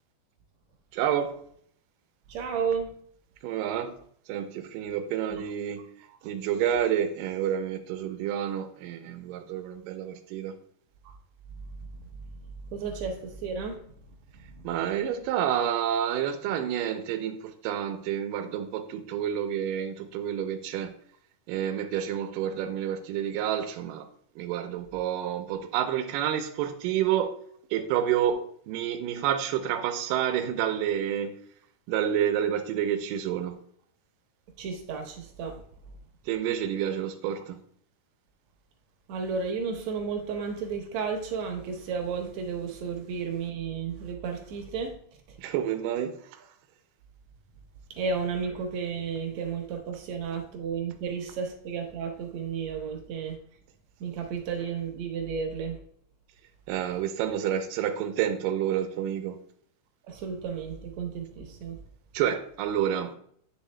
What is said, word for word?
Ciao, Ciao! come va? Senti, ho finito appena di, di giocare e ora mi metto sul divano e mi guardo una bella partita. Cosa c'è stasera? Ma in realtà, in realtà niente di importante, guardo un po' tutto quello che, tutto quello che c'è. Eh, a me piace molto guardarmi le partite di calcio, ma mi guardo un po', un po' tu- apro il canale sportivo e proprio mi, mi faccio trapassare dalle, dalle, dalle partite che ci sono. Ci sta, ci sta. Te invece ti piace lo sport? Allora, io non sono molto amante del calcio, anche se a volte devo sorbirmi le partite. Come mai? E ho un amico che, che è molto appassionato, interista sfegatato, quindi a volte mi capita di, di vederle. Ah, quest'anno sarà, sarà contento allora il tuo amico. Assolutamente, contentissimo. Cioè, allora,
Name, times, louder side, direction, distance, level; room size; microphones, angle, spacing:
voice 1, 0.9-1.4 3.4-4.0 4.3-5.9 6.2-10.5 14.6-20.9 21.5-24.1 24.4-27.3 27.7-31.4 31.9-33.6 36.3-37.6 45.4-46.4 56.7-59.4 62.1-63.2, right 10 dB, 85° right, 2.3 m, -29 dB
voice 2, 2.3-2.9 5.3-5.4 12.1-12.2 12.7-13.8 14.5-14.6 34.6-35.6 39.1-45.0 47.9-53.4 54.0-55.8 60.1-61.8, right 6 dB, 70° right, 1.8 m, -33 dB
9.5 x 3.6 x 3.2 m
omnidirectional pair, 3.8 m